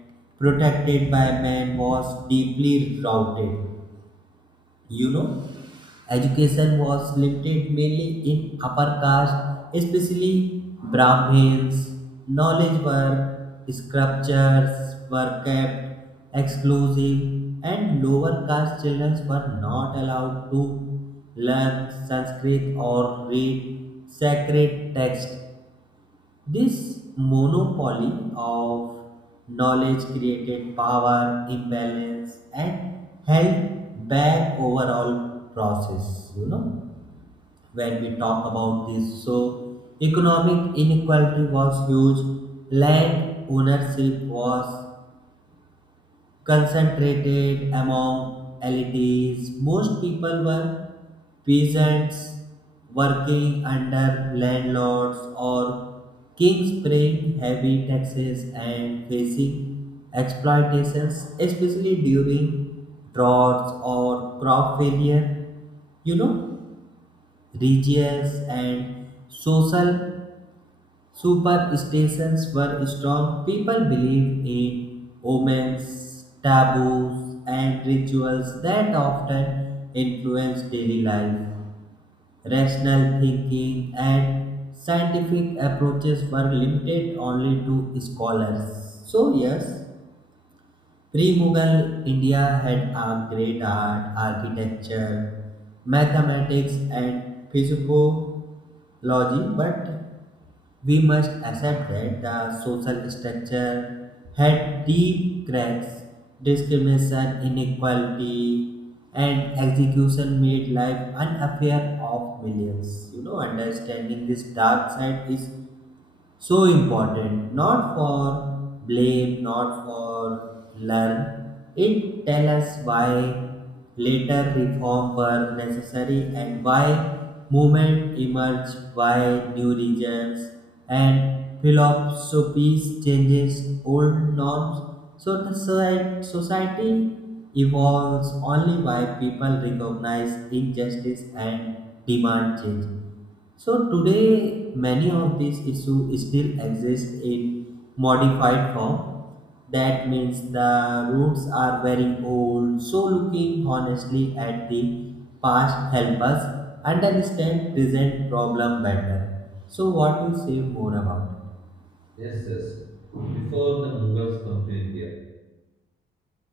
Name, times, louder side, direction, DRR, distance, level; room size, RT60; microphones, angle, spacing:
voice 1, 0.4-3.6 4.9-10.5 10.8-11.9 12.3-13.2 13.7-14.7 15.1-15.8 16.3-17.4 17.6-20.9 21.4-23.6 24.2-25.3 26.5-28.9 29.5-32.2 32.5-32.8 33.3-33.7 34.0-35.2 35.6-36.7 37.7-39.6 40.0-42.3 42.7-44.8 46.5-48.3 48.6-50.7 51.5-52.3 52.9-55.8 56.4-59.6 60.1-62.6 63.1-65.3 66.0-66.4 67.5-68.9 69.3-70.1 71.2-74.8 75.2-75.9 76.4-77.2 77.5-79.7 79.9-81.4 82.4-84.4 84.8-88.6 89.1-89.7 91.1-95.2 95.8-97.2 97.5-98.3 99.0-100.0 100.8-103.9 104.4-105.8 106.4-108.6 109.1-115.5 116.4-118.6 118.8-120.5 120.7-121.3 121.8-123.4 124.0-127.1 127.5-130.4 130.9-131.3 131.6-134.8 135.3-137.1 137.5-141.7 142.1-142.8 143.7-147.5 148.0-149.0 149.7-154.9 155.4-156.5 156.8-159.3 159.7-161.2, right 1 dB, 25° right, 2 dB, 1.0 m, -22 dB
voice 2, 162.2-162.8 163.1-165.0, right 2 dB, 85° right, -6 dB, 1.5 m, -27 dB
7.8 x 6.6 x 2.4 m, 1.2 s
cardioid pair, 90°, 20 cm